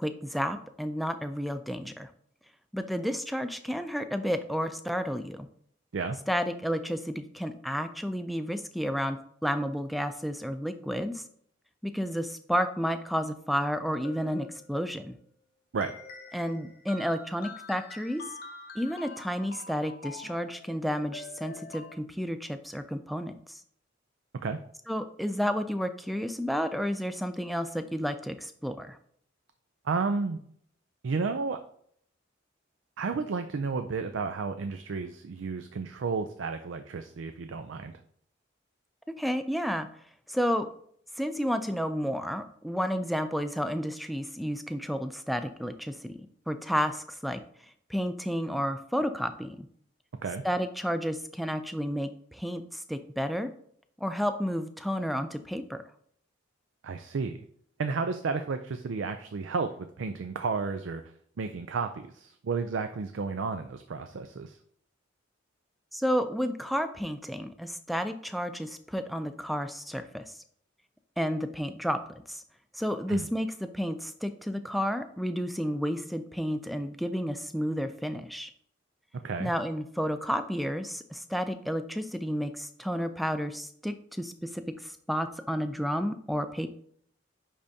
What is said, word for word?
quick zap and not a real danger. But the discharge can hurt a bit or startle you. Yeah. Static electricity can actually be risky around flammable gases or liquids because the spark might cause a fire or even an explosion. Right. And in electronic factories, even a tiny static discharge can damage sensitive computer chips or components. Okay. So, is that what you were curious about, or is there something else that you'd like to explore? Um, you know, I would like to know a bit about how industries use controlled static electricity, if you don't mind. Okay, yeah. So, since you want to know more, one example is how industries use controlled static electricity for tasks like painting or photocopying. Okay. Static charges can actually make paint stick better or help move toner onto paper. I see. And how does static electricity actually help with painting cars or making copies? What exactly is going on in those processes? So, with car painting, a static charge is put on the car's surface and the paint droplets. So, this Hmm. makes the paint stick to the car, reducing wasted paint and giving a smoother finish. Okay. Now, in photocopiers, static electricity makes toner powder stick to specific spots on a drum or paper.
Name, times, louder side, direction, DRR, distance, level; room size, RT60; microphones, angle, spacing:
voice 1, 0.0-2.1 2.7-5.5 6.3-11.2 11.8-15.2 16.3-18.2 18.7-23.6 24.9-29.0 39.2-39.9 40.3-40.7 41.2-46.2 46.5-47.4 47.9-49.7 50.4-53.5 54.0-55.8 65.9-70.4 71.2-72.0 72.3-72.4 72.7-73.5 73.7-78.5 79.4-86.7, equal, ahead, 9 dB, 0.3 m, -31 dB
sound 1, 13.7-15.1 15.8-22.0, left 4 dB, 50° left, 0.7 m, -46 dB
voice 2, 29.8-30.4 31.0-31.6 33.0-37.9 50.2-50.4 56.8-57.4 57.8-61.0 61.4-64.6 73.1-73.3 79.2-79.5, right 4 dB, 70° right, 8 dB, 0.4 m, -32 dB
10.0 x 3.5 x 2.8 m, 0.62 s
head